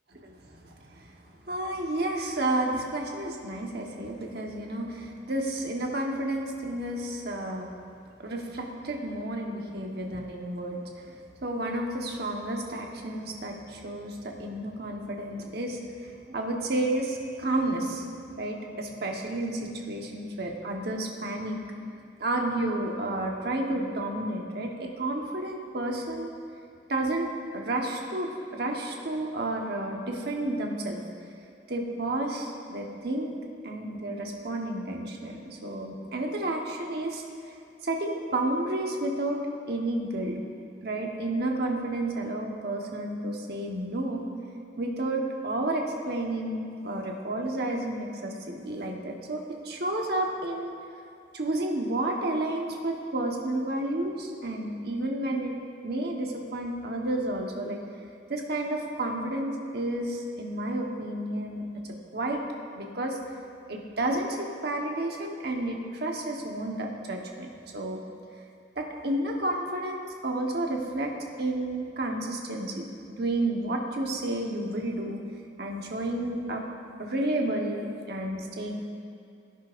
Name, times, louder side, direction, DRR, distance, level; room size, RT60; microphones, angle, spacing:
voice 1, 0.1-1.1 1.4-7.7 8.2-11.1 11.4-18.1 18.4-21.6 22.2-26.3 26.9-31.0 31.7-33.3 33.6-37.2 37.8-39.4 39.7-40.4 40.8-44.2 44.8-50.8 51.3-55.6 55.8-57.8 58.3-61.6 62.1-62.4 62.8-63.2 63.7-68.0 68.8-71.1 71.4-75.2 75.6-76.6 77.0-78.8, right 1 dB, 55° right, 1 dB, 1.2 m, -31 dB
16.5 x 9.8 x 2.5 m, 2.5 s
head